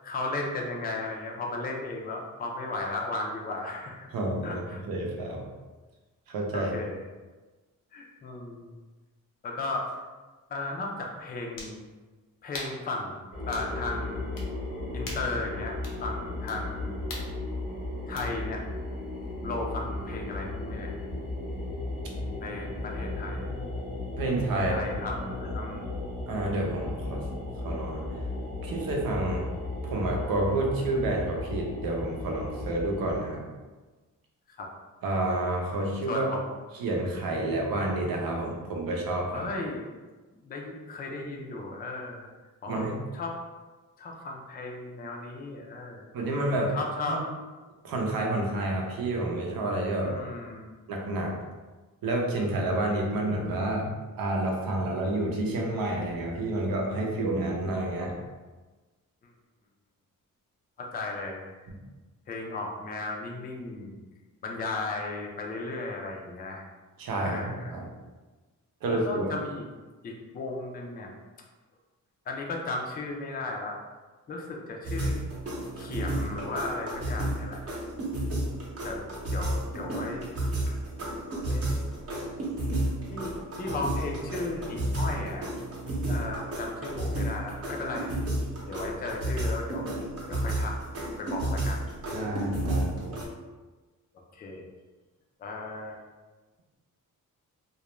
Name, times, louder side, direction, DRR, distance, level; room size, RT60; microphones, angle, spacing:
voice 1, 0.0-4.1 4.4-4.8 6.5-7.0 7.9-8.7 9.4-9.9 10.5-11.8 12.4-13.1 13.4-14.2 14.9-17.0 18.1-18.6 19.4-20.9 22.4-23.5 24.6-26.1 34.6-34.7 36.1-36.4 39.3-39.9 40.4-42.3 42.6-42.9 43.1-43.4 44.0-46.0 46.7-47.2 50.0-50.7 60.8-61.4 62.3-64.0 64.4-66.6 67.2-67.8 68.9-69.6 70.0-71.1 72.3-73.8 74.3-75.2 75.8-77.6 78.8-80.2 80.7-80.8 81.5-82.0 83.1-85.5 86.0-88.1 88.7-89.9 90.3-90.8 91.2-91.8 94.3-94.6 95.4-96.0, left 2 dB, 30° left, 0 dB, 0.4 m, -35 dB
voice 2, 4.1-4.6 4.9-5.4 6.3-6.7 24.2-24.7 25.4-25.5 26.3-27.2 27.6-28.0 28.6-29.5 29.8-33.5 35.0-36.3 36.7-39.4 42.7-43.0 46.1-46.8 47.1-47.2 47.8-50.2 50.9-51.3 52.0-53.9 54.2-58.2 61.7-61.8 67.0-67.9 68.8-69.3 92.1-93.2, right 2 dB, 85° right, 0 dB, 0.6 m, -29 dB
sound 1, 9.9-10.0 11.5-11.8 12.5-12.8 13.5-13.7 14.4-14.5 15.0-15.3 15.8-16.0 16.5-16.6 17.1-17.3 18.2-18.3, left 2 dB, 75° left, 0.7 m, -40 dB
sound 2, 13.3-33.2, left 2 dB, 5° right, 0.7 m, -35 dB
sound 3, 74.8-93.3, right 1 dB, 45° right, 0.7 m, -32 dB
2.4 x 2.0 x 3.0 m, 1.3 s
wide cardioid pair, 120°, 34 cm